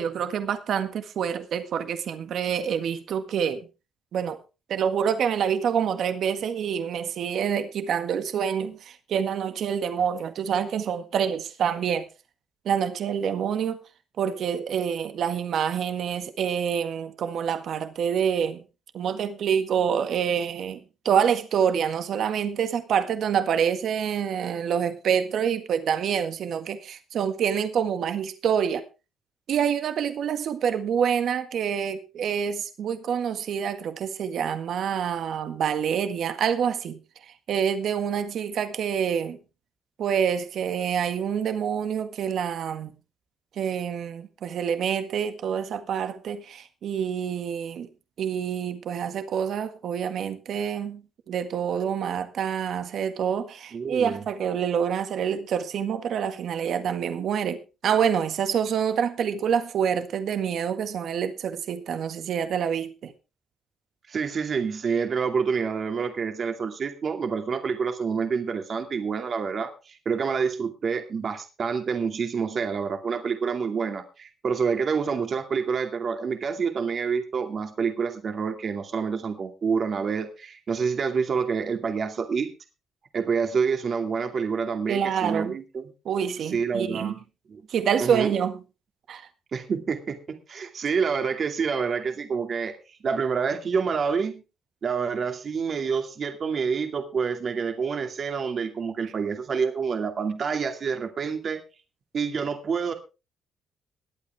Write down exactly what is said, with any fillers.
Yo creo que es bastante fuerte porque siempre he visto que, bueno, te lo juro que me la he visto como tres veces y me sigue quitando el sueño, que es la noche del demonio. Tú sabes que son tres también, la noche del demonio, porque eh, las imágenes, em, como la parte de, ¿cómo te explico? Eh, toda la historia, no solamente esas partes donde aparecen los espectros y pues da miedo, sino que son, tienen como más historia. Y hay una película súper buena que es muy conocida, creo que se llama Valeria, algo así. Es de una chica que, pues, que hay un demonio que la, que pues se le mete toda esa parte y, y pues hace cosas, obviamente, de todo, mata, hace de todo, y Mm. hasta que le logran hacer el exorcismo, pero a la final ella también muere. Ah, bueno, esas son, son otras películas fuertes de miedo que son El Exorcista, no sé si ya te la viste. Sí, sí, sí, sí, he tenido la oportunidad de verme lo que es El Exorcismo. Me parece una película sumamente interesante y buena, la verdad. Creo que me la disfruté bastante, muchísimo. O sea, la verdad fue una película muy buena. Pero se ve que te gustan mucho las películas de terror. En mi caso, yo también he visto más películas de terror que no solamente son Conjuro, Annabelle. No sé si te has visto lo que es El Payaso It. El Payaso It es una buena película también que sí me he Claro, visto. uy, Sí, sí, la verdad. y quita el Ujú. sueño. Sí, la verdad que sí, la verdad que sí, como que la primera vez que yo me la vi, la verdad sí me dio cierto miedito, pues me quedé con una escena donde el- como que el payaso salía como de la pantalla así de repente y yo no puedo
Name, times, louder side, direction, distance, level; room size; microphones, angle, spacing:
voice 1, 0.0-3.7 4.1-4.4 4.7-12.1 12.7-13.8 14.2-18.6 18.9-28.8 29.5-37.0 37.5-39.4 40.0-43.0 43.6-47.9 48.2-63.1 84.9-85.6 86.1-87.1 87.7-88.6 89.1-89.3, right 8 dB, 65° right, 1.8 m, -27 dB
voice 2, 53.7-54.2 64.1-82.5 83.1-85.9 86.5-87.2 87.5-87.6 88.0-88.3 89.5-92.7 93.0-94.4 94.8-101.6 102.1-102.9, right 5 dB, 50° right, 2.4 m, -27 dB
21.5 x 8.8 x 3.4 m
cardioid pair, 90°, 0 cm